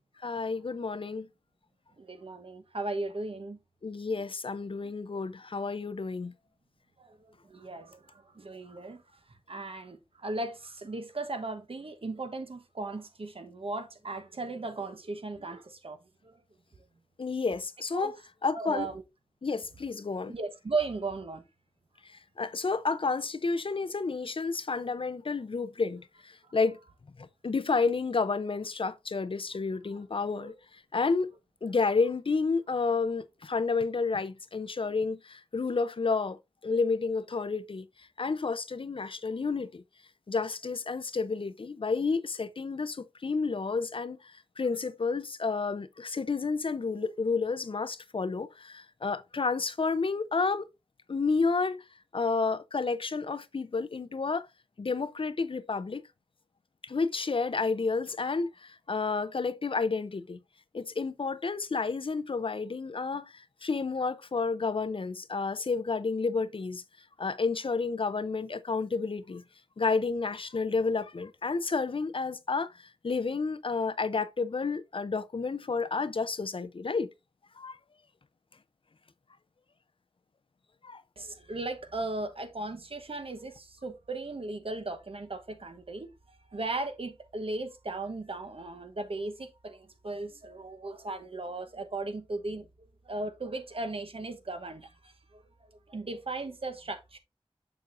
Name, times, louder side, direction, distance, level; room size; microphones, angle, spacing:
voice 1, 0.2-1.3 3.8-6.3 17.2-18.2 18.4-18.9 19.4-20.3 22.0-26.8 27.2-31.3 31.6-37.9 38.2-39.8 40.3-50.7 51.1-51.8 52.1-54.5 54.8-56.0 56.8-60.4 60.7-66.8 67.2-69.4 69.8-77.1 77.6-77.8 80.8-81.0, left 4 dB, 60° left, 0.6 m, -30 dB
voice 2, 2.0-3.6 7.0-9.0 9.5-16.0 16.2-16.4 17.9-18.1 18.5-19.0 20.3-21.5 30.4-30.5 81.2-92.7 93.0-95.4 95.9-97.2, right 2 dB, 65° right, 1.1 m, -37 dB
6.9 x 6.2 x 2.5 m
wide cardioid pair, 65°, 10 cm